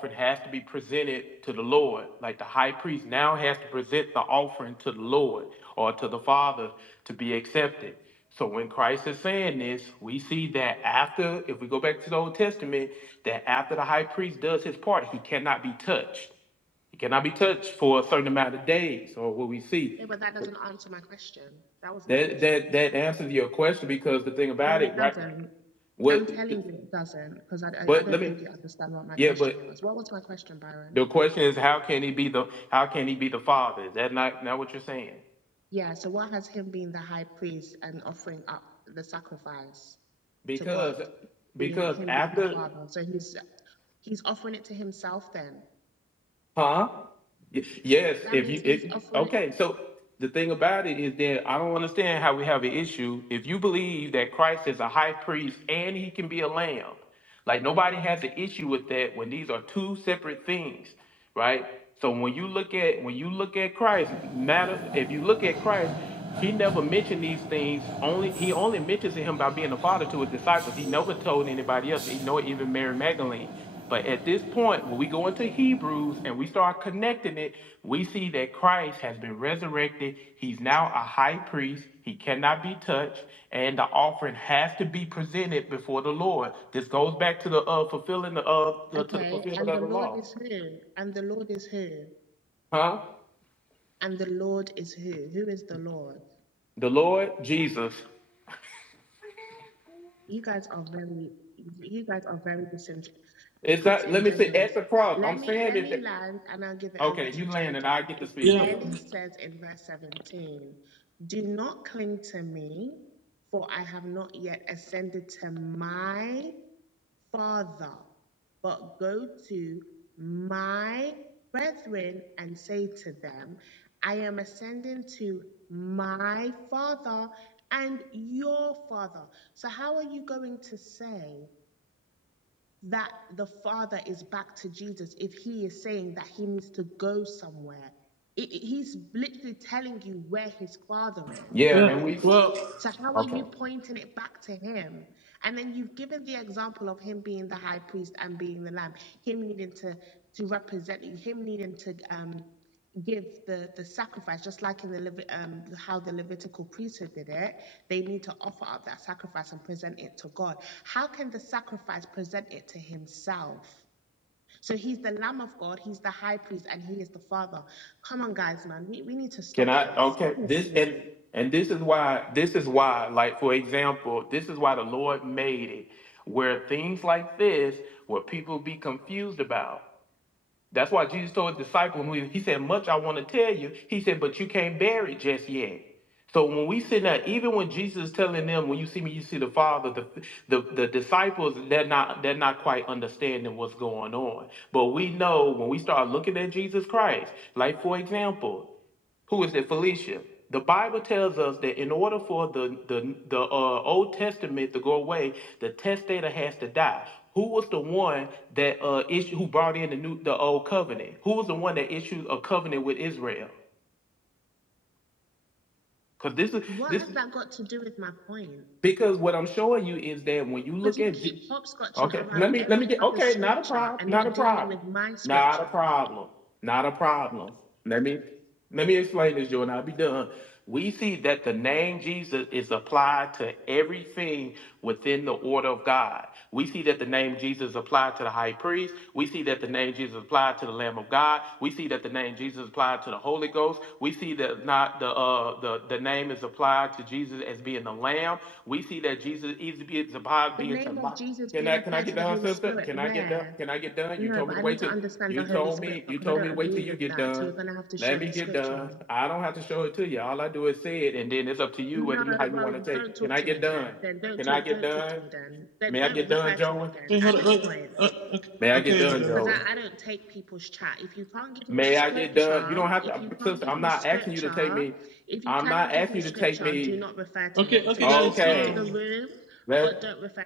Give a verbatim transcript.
has to be presented to the Lord. Like the high priest now has to present the offering to the Lord or to the Father to be accepted. So when Christ is saying this, we see that after, if we go back to the Old Testament, that after the high priest does his part, he cannot be touched. He cannot be touched for a certain amount of days, or what we see. Yeah, but that doesn't answer my question. That was that that, that answers your question, because the thing about no, it, it right? What, I'm telling you it doesn't, because I, I, I don't let me, think you understand what my yeah, question but, was. What was my question, Byron? The question is, how can he be the how can he be the Father? Is that not, not what you're saying? Yeah, so what has him being the high priest and offering up the sacrifice? Because because him after so he's he's offering it to himself then. Huh? Yes, that if you if, okay, it. So the thing about it is that I don't understand how we have an issue if you believe that Christ is a high priest and he can be a lamb. Like nobody has an issue with that when these are two separate things, right? So when you look at when you look at Christ, matter if you look at Christ, he never mentioned these things. Only he only mentions him by being a father to his disciples. He never told anybody else. He nor even Mary Magdalene. But at this point, when we go into Hebrews and we start connecting it, we see that Christ has been resurrected. He's now a high priest. He cannot be touched, and the offering has to be presented before the Lord. This goes back to the uh, fulfilling the uh, the, okay. to the fulfillment of the law. And the Lord is who? And the Lord is who? Huh? And the Lord is who? Who is the Lord? The Lord Jesus. You guys are very. You guys are very disinterested. It's not. Let me say at the cross. Let I'm me, saying let me that, land, and I'll give it. Okay, you land, and I get to speak. Then he says in verse seventeen, "Do not cling to me, for I have not yet ascended to my Father, but go to my brethren and say to them, I am ascending to my Father and your Father." So how are you going to say that the Father is back to Jesus if he is saying that he needs to go somewhere? It, it, he's literally telling you where his Father is. Yeah, and we well. So how okay. are you pointing it back to him? And then you've given the example of him being the high priest and being the lamb, him needing to to represent you, him needing to um give the the sacrifice, just like in the um how the Levitical priesthood did it. They need to offer up that sacrifice and present it to God. How can the sacrifice present it to himself? So he's the Lamb of God, he's the high priest, and he is the Father. Come on, guys, man, we, we need to stop. Can I? This. Okay, this and and this is why this is why, like for example, this is why the Lord made it where things like this, where people be confused about. That's why Jesus told his disciples, he said, much I want to tell you. He said, but you can't bear it just yet. So when we sit there, even when Jesus is telling them, when you see me, you see the Father, the, the, the disciples, they're not, they're not quite understanding what's going on. But we know when we start looking at Jesus Christ, like for example, who is it, Felicia? The Bible tells us that in order for the, the, the uh, Old Testament to go away, the testator has to die. Who was the one that uh, issued, who brought in the new, the old covenant? Who was the one that issued a covenant with Israel? Because this is what this, has that got to do with my point? Because what I'm showing you is that when you look at you okay, let me let me get okay, not a problem, not a problem, not a problem, not a problem. Let me let me explain this, Joe, and I'll be done. We see that the name Jesus is applied to everything within the order of God. We see that the name Jesus applied to the high priest. We see that the name Jesus applied to the Lamb of God. We see that the name Jesus applied to the Holy Ghost. We see that not the uh, the the name is applied to Jesus as being the Lamb. We see that Jesus is applied being the name of Jesus. Can I can I get done, sister? Can I get done? Can I get done? You told me to wait till you told me you told me to wait till you get done. Let me get done. I don't have to show it to you. All I do is say it, and then it's up to you whether you how you want to take it. Can I get done? Can I get done? May I get done, Joey? May I get done, Joey? I don't take people's chat. If you can't get May I get done? You don't have to, sister. I'm not asking you to take me. I'm not asking you to take me. Do not refer to okay, okay, okay. The room, but don't refer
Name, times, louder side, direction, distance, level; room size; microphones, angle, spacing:
voice 1, 0.0-7.9 8.4-16.3 17.0-19.9 22.1-25.1 26.0-26.2 27.9-28.3 29.2-29.5 30.9-35.2 40.4-40.9 41.6-42.6 46.6-46.9 47.5-49.8 50.2-56.9 57.5-60.8 61.4-61.6 62.0-73.5 73.9-80.1 80.4-89.0 89.4-90.2 92.7-93.0 96.8-98.0 98.5-98.9 99.2-100.1 103.6-105.8 107.0-108.5 141.5-142.2 143.1-143.4 169.6-170.9 171.3-175.8 176.3-177.8 178.1-179.8 180.7-185.8 186.3-198.6 199.3-200.2 200.5-208.3 208.6-213.5 216.2-217.0 218.8-221.1 222.0-224.7 225.2-226.3 226.6-227.5 227.8-228.2 228.7-250.8 251.0-251.2 251.5-254.9 255.3-257.5 258.0-263.9 264.4-265.2 265.9-266.9 268.6-269.6 271.7-274.9 275.5-277.0 278.0-278.8 279.7-279.9, left 1 dB, 5° left, 0.9 m, -27 dB
voice 2, 20.0-22.0 24.7-25.5 26.1-31.0 35.7-38.6 38.9-39.9 40.6-41.0 41.6-43.7 44.0-45.6 48.2-49.3 88.9-92.1 94.0-96.2 100.3-101.3 101.6-103.1 103.3-104.7 105.1-108.1 108.5-110.7 111.2-113.0 113.5-116.5 117.3-118.0 118.6-119.8 120.2-121.2 121.5-125.4 125.7-131.5 132.8-137.9 138.4-141.6 142.8-152.4 152.9-163.8 164.5-170.0 170.2-171.0 216.7-218.7 220.8-225.8 250.6-253.5 254.2-259.0 261.9-264.9 265.1-267.3 267.6-267.9 269.3-274.8 275.1-280.4, right 3 dB, 55° right, 1.2 m, -34 dB
sound 1, 63.9-76.3, right 2 dB, 25° right, 4.8 m, -38 dB
voice 3, 108.4-109.0 141.7-142.0 142.2-142.8 267.1-268.4 268.7-269.4 277.5-278.9, right 4 dB, 85° right, 1.5 m, -23 dB
29.0 x 22.5 x 6.2 m
head